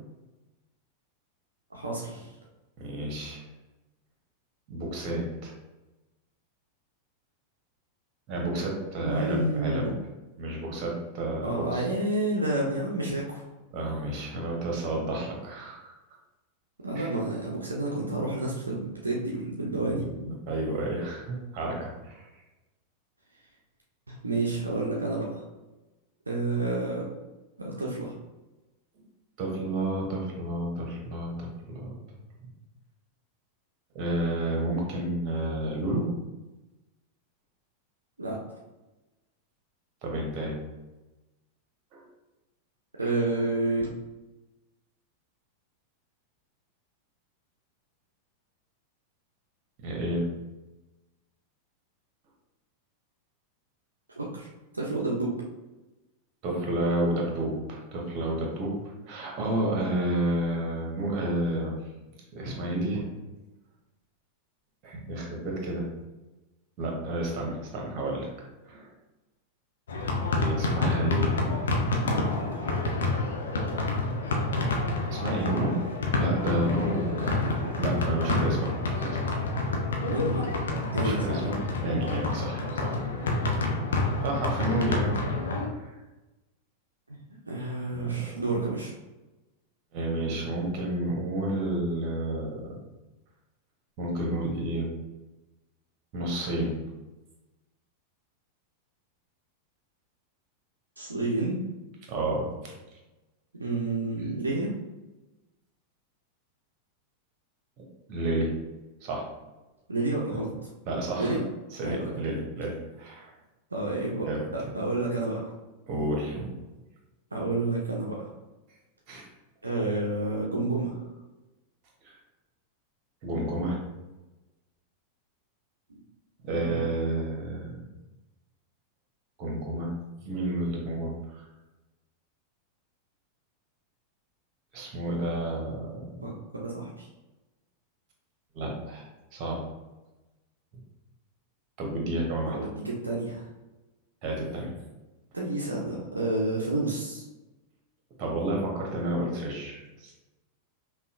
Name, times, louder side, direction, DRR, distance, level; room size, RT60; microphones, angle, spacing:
voice 1, 1.7-2.3 9.0-9.9 11.4-13.5 16.8-20.0 24.1-25.4 26.3-27.1 27.6-28.1 38.2-38.4 43.0-43.8 54.1-54.5 54.7-55.3 80.0-80.5 80.9-81.4 87.1-87.2 87.5-88.9 101.0-101.6 103.5-104.7 109.9-110.5 111.2-111.4 111.8-112.0 113.7-114.3 114.5-115.5 117.3-118.3 119.6-121.0 125.9-126.0 126.5-126.8 136.2-137.1 142.5-143.5 145.3-147.2, right 2 dB, 80° right, -3 dB, 0.5 m, -30 dB
voice 2, 2.8-3.4 4.7-5.5 8.3-9.9 10.4-11.8 13.7-15.9 16.9-17.1 19.8-22.3 29.4-31.9 33.9-36.1 40.0-40.6 41.9-42.0 43.0-43.1 49.8-50.3 56.4-58.8 59.1-61.8 62.3-63.1 64.8-65.9 66.8-68.3 68.7-68.9 70.2-71.6 75.1-75.8 76.1-79.3 81.0-81.6 81.8-83.0 84.2-85.2 85.7-85.9 87.9-88.4 89.9-92.8 94.0-94.9 96.1-96.8 102.1-102.7 107.8-108.5 109.0-109.3 110.9-111.3 111.7-113.3 114.2-114.5 115.9-116.5 119.1-119.3 122.0-122.1 123.2-123.8 126.4-127.8 129.4-130.0 130.2-131.4 134.7-136.1 138.5-139.1 139.3-139.7 141.8-142.6 144.2-144.7 148.2-150.1, right 1 dB, 40° right, 0 dB, 1.1 m, -31 dB
sound 1, 69.9-85.7, left 2 dB, 65° left, 0.6 m, -28 dB
5.4 x 2.4 x 2.5 m, 1.1 s
figure-of-eight pair, 90°, 0 cm